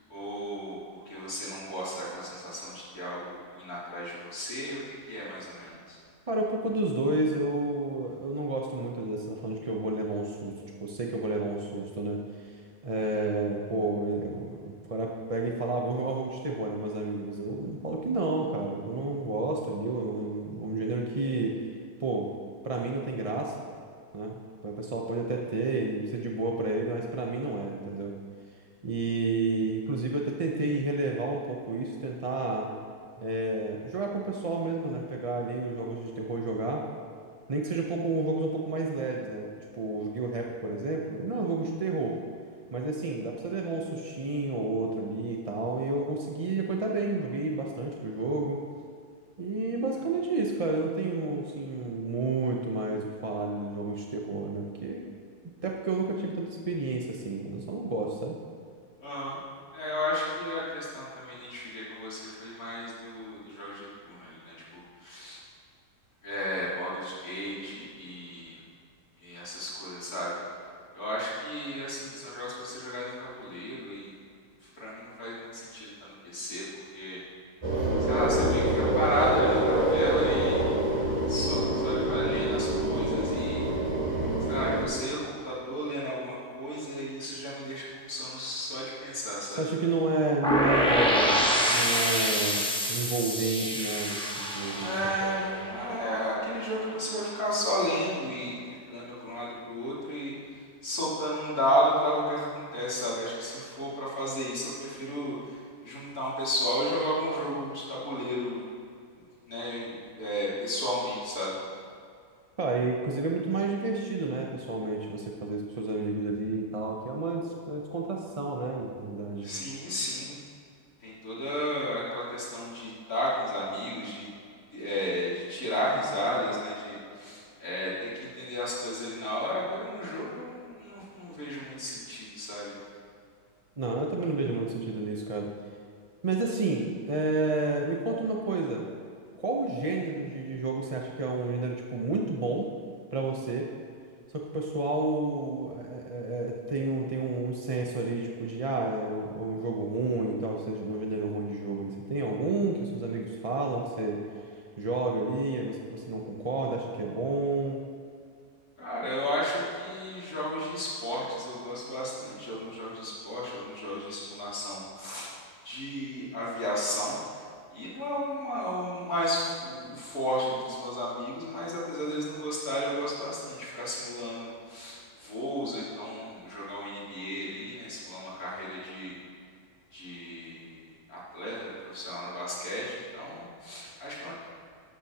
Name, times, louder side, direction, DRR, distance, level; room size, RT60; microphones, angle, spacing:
voice 1, 0.1-0.8 1.1-6.0 13.0-13.2 59.0-59.4 59.7-65.4 66.2-68.6 69.2-70.4 70.9-74.1 74.8-76.6 76.9-77.2 78.0-81.0 81.2-83.7 84.5-89.7 94.7-100.3 100.8-108.6 109.5-111.5 119.4-120.4 121.0-124.3 124.7-132.7 158.8-165.3 165.6-167.4 167.7-179.2 179.9-180.8 181.1-184.3, equal, 55° left, -8 dB, 3.6 m, -33 dB
voice 2, 6.3-21.6 22.0-22.3 22.6-23.6 24.1-28.1 28.8-32.7 33.2-36.8 37.5-42.2 42.7-48.6 49.4-55.1 55.4-58.4 89.6-94.9 95.2-95.4 112.6-119.5 133.8-135.5 136.2-138.8 139.4-142.7 143.1-143.7 144.3-154.2 154.8-157.8, right 3 dB, 45° right, 0 dB, 0.4 m, -31 dB
sound 1, 77.6-84.8, right 1 dB, 20° right, 2.7 m, -26 dB
sound 2, 90.4-96.3, equal, 5° left, 0.6 m, -27 dB
12.0 x 12.0 x 2.9 m, 2.2 s
omnidirectional pair, 1.9 m